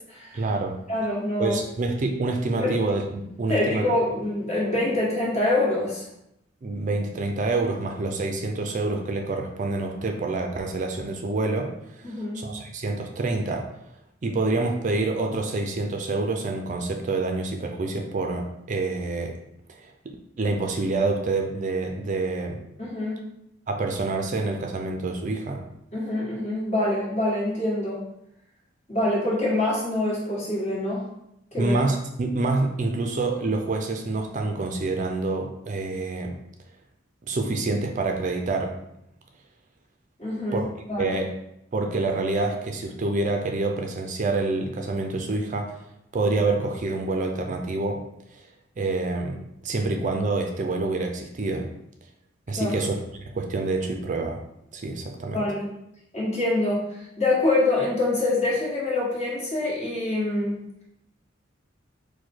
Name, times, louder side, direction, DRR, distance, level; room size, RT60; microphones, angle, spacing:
voice 1, 0.3-0.8 1.4-3.9 6.6-13.7 14.2-19.4 19.7-19.9 20.4-22.6 23.7-25.6 31.6-36.3 37.3-38.7 40.5-40.6 41.0-41.3 41.7-45.8 46.1-48.0 48.3-48.5 48.8-49.4 49.6-51.7 52.5-53.0 53.2-54.4 54.7-55.4, right 3 dB, 40° right, 3 dB, 0.4 m, -27 dB
voice 2, 0.9-1.6 2.6-2.7 3.5-6.0 12.0-12.4 22.8-23.2 25.9-28.0 28.9-31.0 31.5-31.8 40.2-40.6 40.9-41.2 52.6-52.8 55.3-55.7 56.1-56.9 57.2-60.8, left 2 dB, 35° left, -6 dB, 1.6 m, -25 dB
4.7 x 2.2 x 4.3 m, 0.80 s
head